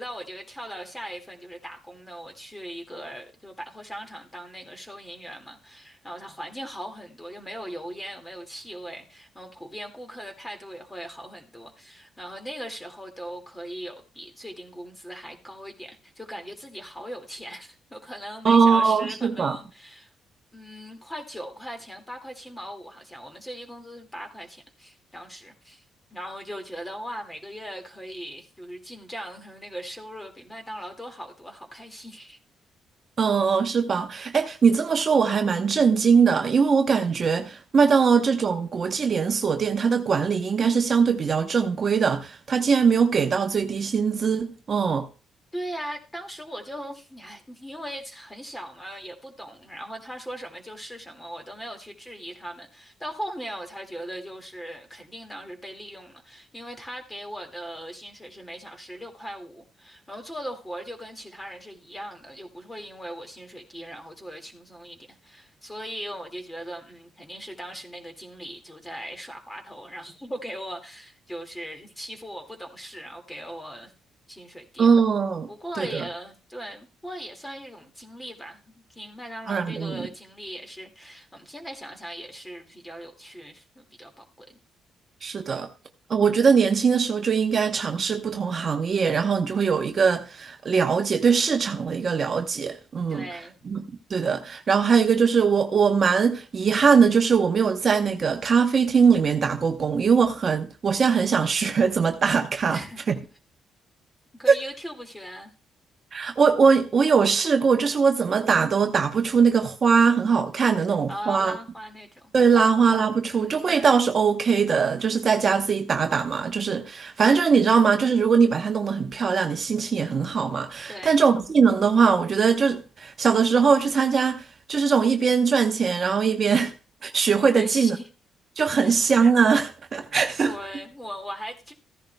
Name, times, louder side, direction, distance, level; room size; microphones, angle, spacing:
voice 1, 0.0-20.1 20.5-25.8 26.1-32.4 45.5-73.9 74.3-75.0 75.5-84.6 93.1-93.5 102.7-103.2 104.4-105.5 111.1-112.7 113.3-113.7 120.9-121.1 127.5-128.0 128.8-129.0 130.4-131.7, equal, 10° left, 2.1 m, -39 dB
voice 2, 18.4-19.6 33.2-45.1 74.8-75.5 75.8-76.0 79.5-80.1 85.2-85.7 86.1-93.2 93.7-93.8 94.1-102.8 103.1-103.2 104.5-104.6 106.1-111.6 112.3-126.7 127.0-128.0 128.6-130.5, right 6 dB, 45° right, 0.9 m, -21 dB
15.0 x 10.5 x 2.2 m
cardioid pair, 90°, 0 cm